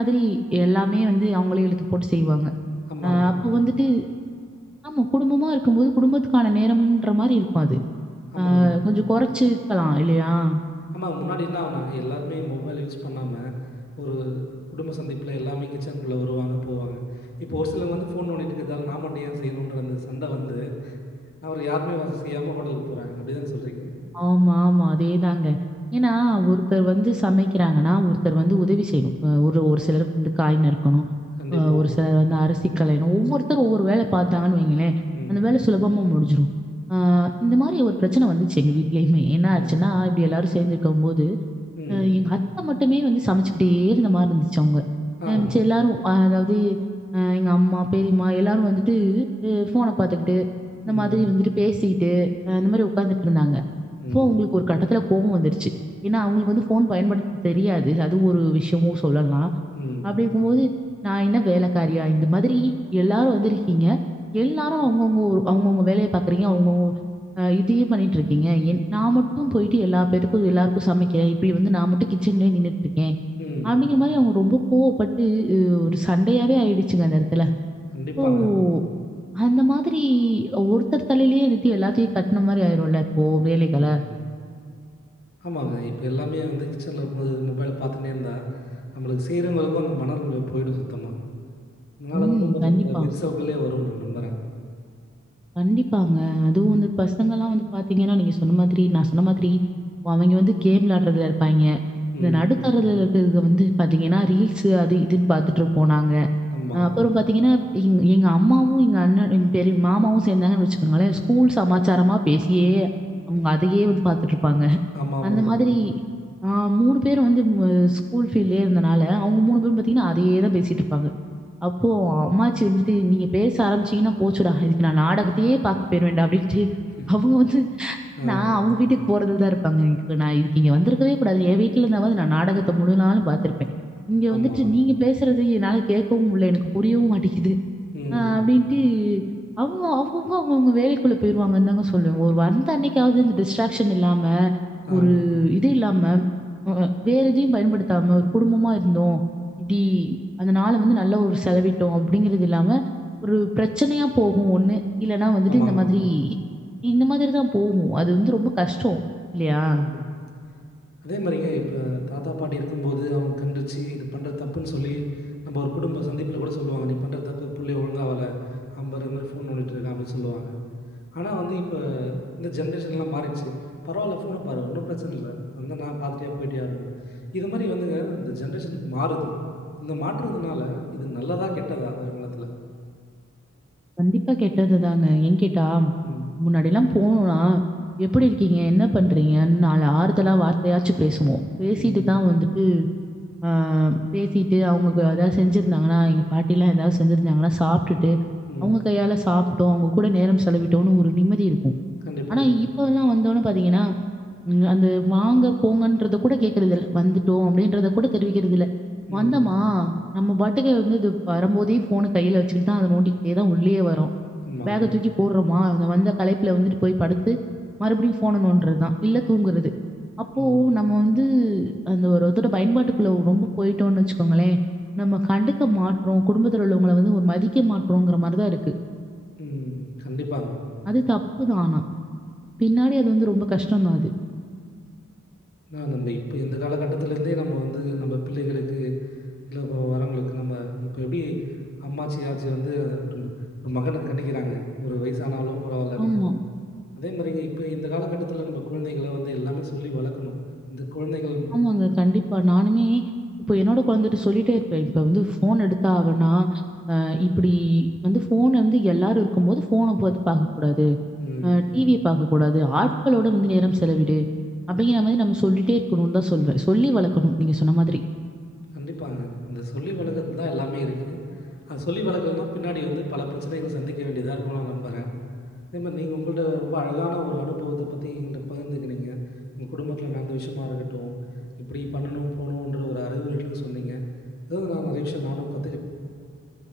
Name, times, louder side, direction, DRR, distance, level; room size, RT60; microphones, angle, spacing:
voice 1, 0.0-2.5 3.0-4.1 4.8-7.8 8.4-10.6 24.1-25.6 25.9-31.0 31.5-34.9 35.3-36.5 36.9-41.4 41.9-44.8 45.3-46.8 47.1-50.5 50.9-53.6 54.1-55.7 56.0-59.5 60.0-60.7 61.0-64.0 64.3-66.9 67.4-73.2 73.6-77.5 78.2-78.8 79.3-84.0 92.1-93.1 95.6-99.6 100.0-101.8 102.2-106.3 106.7-112.9 113.3-114.8 115.2-116.0 116.4-121.1 121.6-126.7 127.1-133.5 134.1-137.6 138.1-139.2 139.6-144.5 144.9-146.3 146.7-149.2 149.6-152.8 153.2-156.3 156.8-159.0 159.3-159.9 184.0-185.9 186.4-187.6 188.0-192.9 193.4-198.2 198.6-201.7 202.3-203.9 204.5-208.7 209.1-214.1 214.7-217.4 217.8-219.7 220.2-224.6 225.0-228.6 230.9-231.8 232.6-234.1 246.0-246.4 251.5-253.0 253.5-256.5 256.9-261.0 261.4-264.3 264.7-268.0, equal, 5° right, 5 dB, 0.3 m, -20 dB
voice 2, 2.9-3.5 8.3-8.8 10.9-13.5 14.0-17.0 17.4-20.9 21.4-23.9 31.4-32.0 35.1-35.4 39.5-39.9 41.8-42.1 45.2-45.5 50.9-51.3 54.0-54.3 59.7-60.1 73.4-73.8 77.9-78.5 83.7-84.1 85.4-88.4 88.9-91.2 92.0-94.4 102.1-102.7 106.5-107.0 114.9-115.7 128.2-128.7 134.3-134.7 137.9-138.4 144.9-145.3 155.5-156.1 159.7-160.1 161.0-165.1 165.4-168.3 168.7-170.6 171.1-173.5 173.8-176.9 177.3-179.3 179.8-182.5 186.0-186.3 191.8-192.1 198.5-198.7 202.0-202.5 209.1-209.5 214.4-214.9 220.3-220.6 229.4-230.7 235.7-238.9 239.5-241.4 241.8-243.3 243.6-246.2 247.0-250.4 250.7-251.5 261.2-261.8 268.7-271.2 271.7-275.1 275.7-279.2 279.6-281.1 281.6-284.0 284.5-285.8, left 1 dB, 45° left, 2 dB, 1.3 m, -28 dB
13.5 x 9.5 x 4.1 m, 2.2 s
head